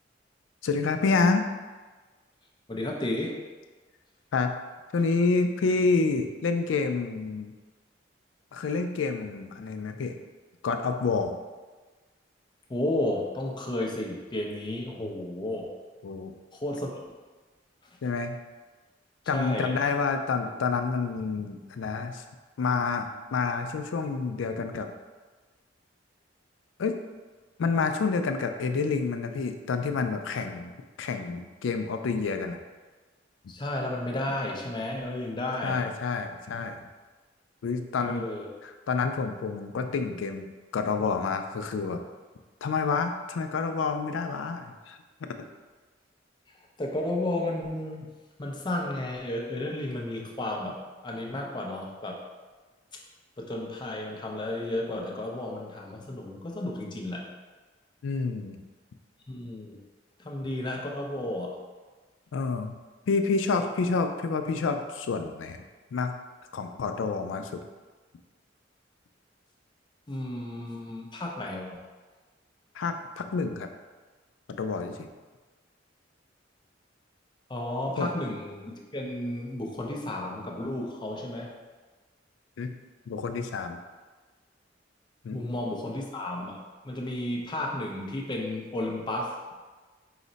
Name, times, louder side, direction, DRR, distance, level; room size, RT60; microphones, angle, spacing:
voice 1, 0.6-1.5 4.3-4.5 4.9-7.5 8.5-10.1 10.6-11.3 16.0-16.3 18.0-18.4 19.3-22.2 22.6-24.9 26.8-26.9 27.6-30.7 31.0-32.6 35.6-36.8 37.6-38.3 38.6-40.5 40.7-42.0 42.6-45.0 58.0-58.6 62.3-62.8 63.1-65.6 65.9-66.1 66.5-67.6 72.7-73.7 74.6-75.1 78.0-78.1 82.6-82.7 83.1-83.8 85.2-85.4, left 4 dB, 85° left, 6 dB, 0.4 m, -28 dB
voice 2, 2.7-3.4 12.7-15.7 16.5-16.9 19.3-19.7 33.5-35.8 37.9-38.4 46.8-48.1 48.4-50.8 51.0-52.2 53.4-57.3 59.3-59.8 60.2-61.6 70.1-71.8 77.5-81.5 85.3-89.3, left 1 dB, 25° left, -1 dB, 0.6 m, -32 dB
4.8 x 2.1 x 3.9 m, 1.3 s
head